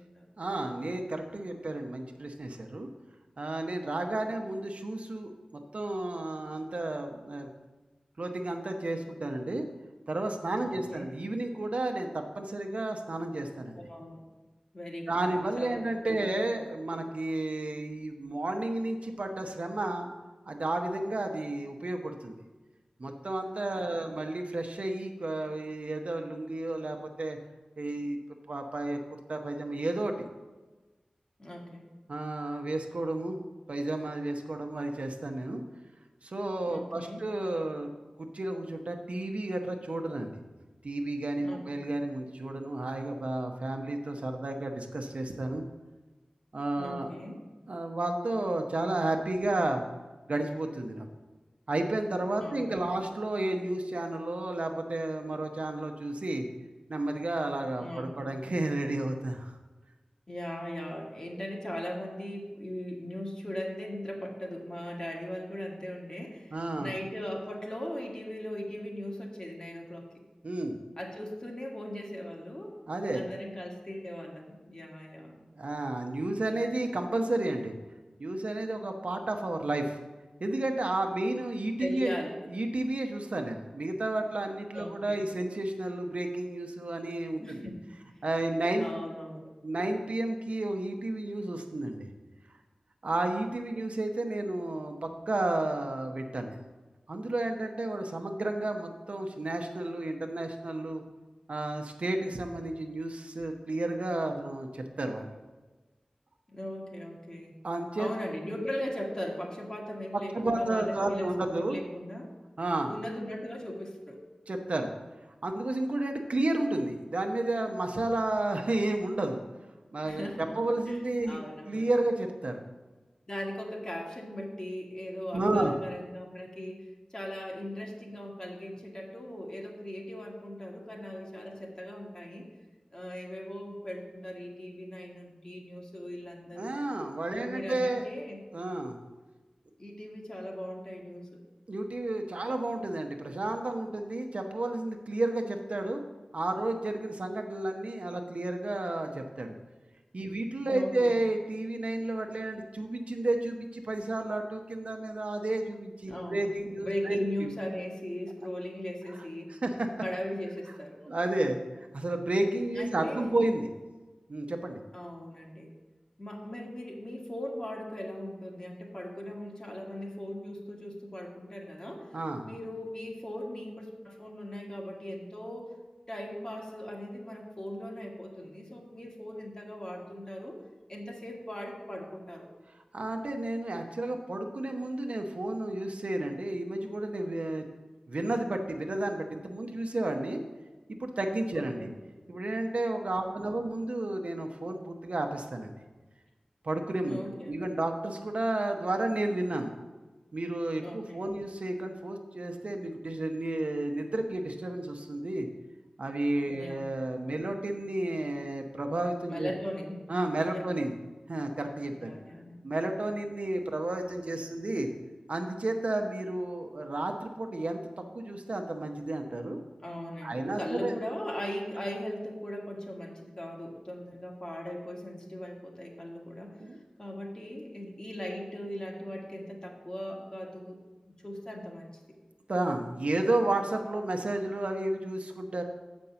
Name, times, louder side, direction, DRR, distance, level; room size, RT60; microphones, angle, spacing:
voice 1, 0.4-2.9 3.4-7.5 8.2-9.7 10.1-13.8 15.1-20.1 20.5-22.3 23.0-27.4 27.8-28.2 28.5-29.0 29.3-30.1 32.1-33.4 33.7-35.6 36.2-37.9 38.2-40.3 40.8-45.6 46.5-47.1 47.7-49.8 50.3-51.1 51.7-56.5 56.9-59.5 66.5-66.9 70.4-70.7 72.9-73.2 75.5-77.7 78.2-80.0 80.4-82.1 82.5-87.6 88.2-89.1 89.6-92.1 93.0-96.6 97.1-101.0 101.5-105.3 107.6-108.1 110.3-111.8 112.6-112.9 114.5-114.9 115.4-119.4 119.9-120.3 120.5-121.4 121.7-122.6 125.3-125.7 136.5-138.1 138.5-139.0 141.7-146.0 146.3-149.6 150.1-157.5 159.6-159.9 161.1-161.6 161.9-163.7 164.3-164.8 172.1-172.5 182.9-187.6 188.1-190.4 190.9-191.9 192.3-195.7 196.6-199.7 200.3-205.5 206.0-209.5 210.1-210.9 211.3-212.1 212.6-214.9 215.3-217.8 218.1-219.6 220.2-220.9 226.6-226.8 232.5-235.6, right 2 dB, 65° right, 4 dB, 0.8 m, -32 dB
voice 2, 10.6-11.0 13.7-14.2 14.7-16.3 23.7-24.1 31.4-31.8 36.7-37.3 41.4-41.8 46.8-47.4 52.4-52.9 57.8-58.3 60.3-70.2 71.0-72.8 73.1-75.4 76.4-76.6 81.8-82.4 84.7-85.3 87.4-88.1 88.8-89.5 106.5-107.5 108.0-112.3 112.9-114.2 120.0-120.6 120.9-121.9 123.3-132.5 132.9-136.8 137.3-138.4 139.8-141.4 150.7-151.2 156.1-156.5 156.8-159.5 160.0-161.1 162.7-163.4 164.9-165.7 166.2-172.1 172.4-175.7 176.1-180.6 180.9-182.5 191.5-192.0 193.2-193.6 197.0-197.6 200.8-201.3 206.4-206.9 209.3-210.0 210.5-210.7 211.9-212.5 219.8-226.6 227.0-230.8 231.2-231.9, equal, 35° left, 0 dB, 1.6 m, -39 dB
7.2 x 5.3 x 6.8 m, 1.2 s
wide cardioid pair, 80°, 2 cm